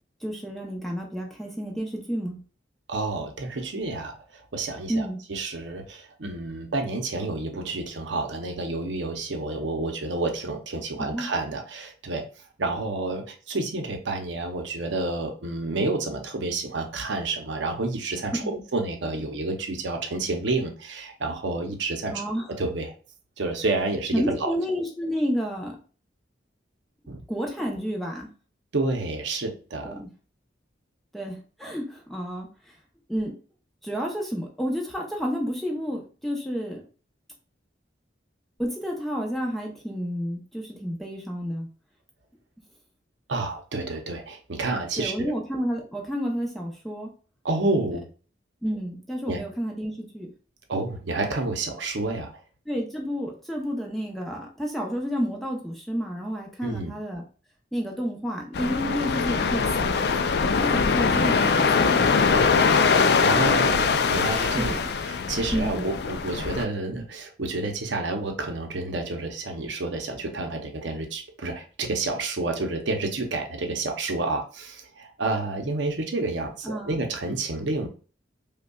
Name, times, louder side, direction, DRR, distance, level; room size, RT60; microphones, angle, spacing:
voice 1, 0.2-2.4 4.9-5.2 11.0-11.3 18.4-18.6 22.1-22.5 24.1-25.8 27.3-28.3 29.8-30.1 31.1-32.5 33.1-33.3 33.8-36.8 38.6-41.7 45.0-47.1 48.6-50.3 52.7-57.2 57.7-62.4 64.6-64.8 65.5-65.9 76.6-77.0, equal, ahead, -1 dB, 0.7 m, -30 dB
voice 2, 2.9-12.2 12.6-22.1 22.6-22.9 23.4-24.5 27.1-27.2 28.7-30.0 43.3-45.3 47.4-48.1 49.3-49.4 50.7-52.3 56.6-56.9 63.2-77.9, right 2 dB, 75° right, 4 dB, 0.7 m, -29 dB
sound 1, 58.5-66.6, left 5 dB, 55° left, 0.3 m, -22 dB
5.2 x 2.2 x 2.3 m, 0.38 s
head